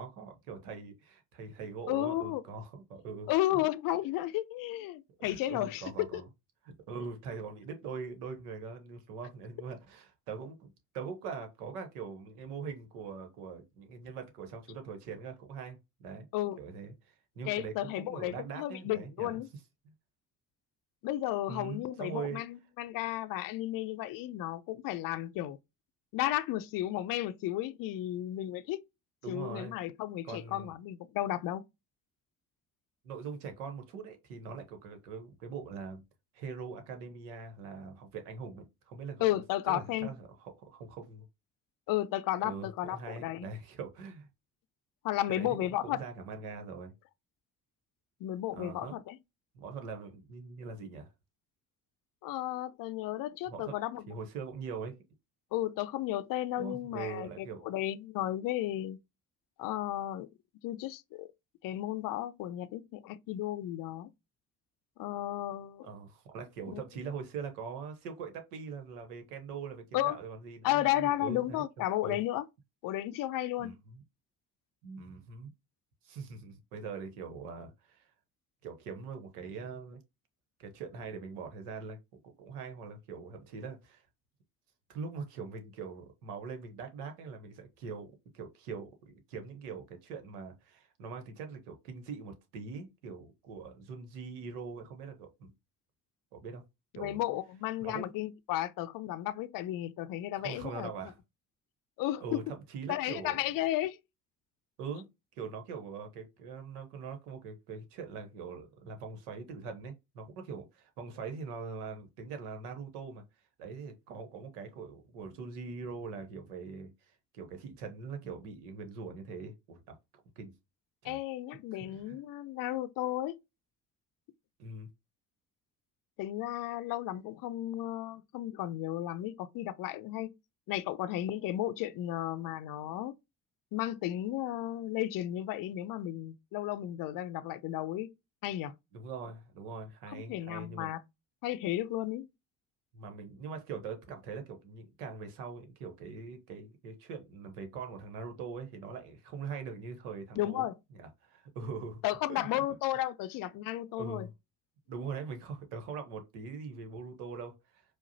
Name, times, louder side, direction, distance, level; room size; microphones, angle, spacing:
voice 1, 0.0-3.3 5.2-6.3 6.6-16.3 16.6-19.4 19.8-19.9 21.5-22.4 29.2-29.8 30.2-30.7 33.0-36.0 36.3-39.4 39.7-41.2 42.4-44.3 45.3-45.5 45.8-46.9 48.5-49.0 49.5-51.1 53.5-53.8 54.1-54.9 56.6-57.6 65.8-72.2 73.6-74.0 74.8-75.5 76.0-78.1 78.6-80.0 80.6-82.0 82.4-84.0 84.9-95.5 96.3-96.6 97.0-97.2 97.8-98.1 100.4-101.2 102.2-103.4 104.8-105.0 105.4-113.2 113.6-116.9 117.3-119.9 120.4-120.5 121.0-121.2 121.8-122.2 124.6-124.9 138.9-140.9 142.9-150.6 150.9-152.0 152.3-152.6 154.0-154.3 154.9-157.8, right 5 dB, 75° right, 1.0 m, -42 dB
voice 2, 1.9-2.4 3.3-6.2 16.3-16.6 17.5-19.5 21.0-25.6 26.1-28.8 29.3-31.6 39.2-40.1 41.9-43.5 45.0-46.0 48.2-49.2 52.2-54.1 55.5-59.0 59.6-60.3 60.6-61.3 61.6-64.1 65.0-65.9 66.7-66.8 69.9-70.2 70.6-72.4 72.8-73.7 96.9-100.9 102.0-102.4 102.9-104.0 121.0-123.4 126.2-130.3 130.7-133.1 133.7-138.1 138.4-138.7 140.1-141.0 141.4-142.3 150.4-150.7 152.0-154.3, left 14 dB, 50° left, 0.5 m, -33 dB
4.7 x 2.1 x 2.7 m
hypercardioid pair, 50°, 46 cm